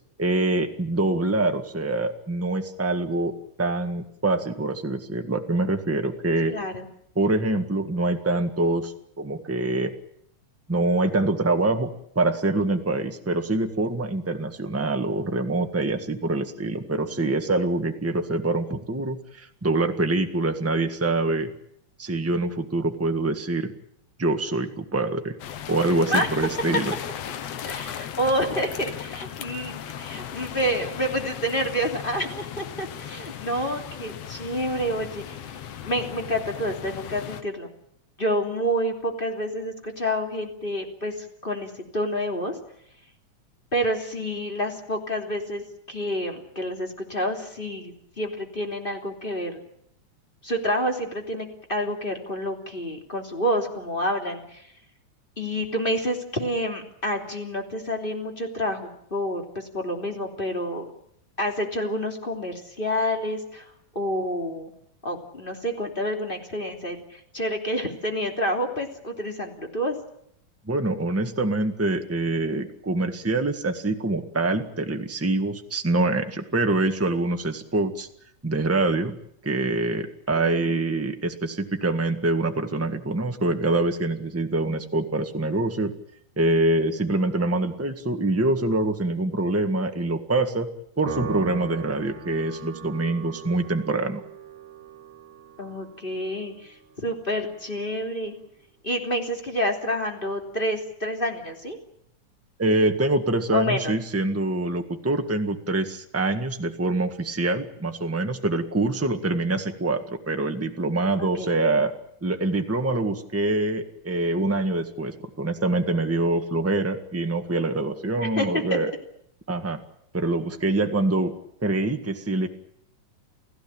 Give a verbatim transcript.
Eh, doblar, o sea, no es algo tan fácil, por así decirlo. ¿A qué me refiero? Que, Claro, por ejemplo, no hay tantos, como que, no hay tanto trabajo para hacerlo en el país, pero sí de forma internacional o remota y así por el estilo. Pero sí, es algo que quiero hacer para un futuro. Doblar películas, nadie sabe si yo en un futuro puedo decir, yo soy tu padre, o algo así por el estilo. oh, me, me pusiste nerviosa. No, qué chévere, oye. Me, me encanta todo esto, tengo que admitirlo. Yo muy pocas veces he escuchado gente pues con ese tono de voz, pero sí las pocas veces que, que los he escuchado sí siempre tienen algo que ver. Su trabajo siempre tiene algo que ver con lo que, con su voz, cómo hablan. Y tú me dices que allí no te sale mucho trabajo por, pues por lo mismo, pero ¿has hecho algunos comerciales o, o no sé, cuéntame alguna experiencia chévere que hayas tenido de trabajo, pues utilizando tu voz? Bueno, honestamente, eh, comerciales así como tal, televisivos, no he hecho, pero he hecho algunos spots de radio que hay específicamente una persona que conozco que cada vez que necesita un spot para su negocio, eh, simplemente me manda el texto y yo se lo hago sin ningún problema y lo pasa por su programa de radio, que es los domingos muy temprano. Ok, súper chévere. Y me dices que llevas trabajando tres, tres años, ¿sí? Eh, tengo tres O años, sí, menos. siendo locutor. Tengo tres años de forma oficial, más o menos, pero el curso lo terminé hace cuatro. Pero el diplomado, o Ok. sea, lo- el diploma lo busqué eh, un año después, porque honestamente me dio flojera y no fui a la graduación. O sea, ajá. Pero lo busqué ya cuando creí que sí le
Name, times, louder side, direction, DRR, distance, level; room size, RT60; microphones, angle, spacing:
voice 1, 0.2-3.3 3.6-6.5 7.1-9.9 10.7-11.9 12.1-21.5 22.0-23.7 24.2-25.3 25.7-26.9 70.7-78.1 78.4-79.2 79.4-85.9 86.4-90.7 91.0-94.2 102.6-111.9 112.2-118.9 119.5-119.8 120.1-121.3 121.6-122.5, right 2 dB, 10° right, 5 dB, 0.9 m, -25 dB
voice 2, 6.5-6.8 26.1-26.3 27.6-35.4 35.8-37.7 38.2-42.5 43.7-49.6 50.4-54.7 55.4-60.9 61.4-64.7 65.0-69.9 80.3-80.8 95.6-98.4 98.8-101.8 103.5-104.0 111.2-111.5 118.2-118.8, equal, 15° left, 2 dB, 3.0 m, -28 dB
sound 1, 25.4-37.4, left 9 dB, 65° left, 2.2 m, -37 dB
Piano, 91.1-97.6, right 6 dB, 70° right, 4.0 m, -40 dB
29.5 x 16.0 x 8.9 m, 0.73 s
omnidirectional pair, 3.4 m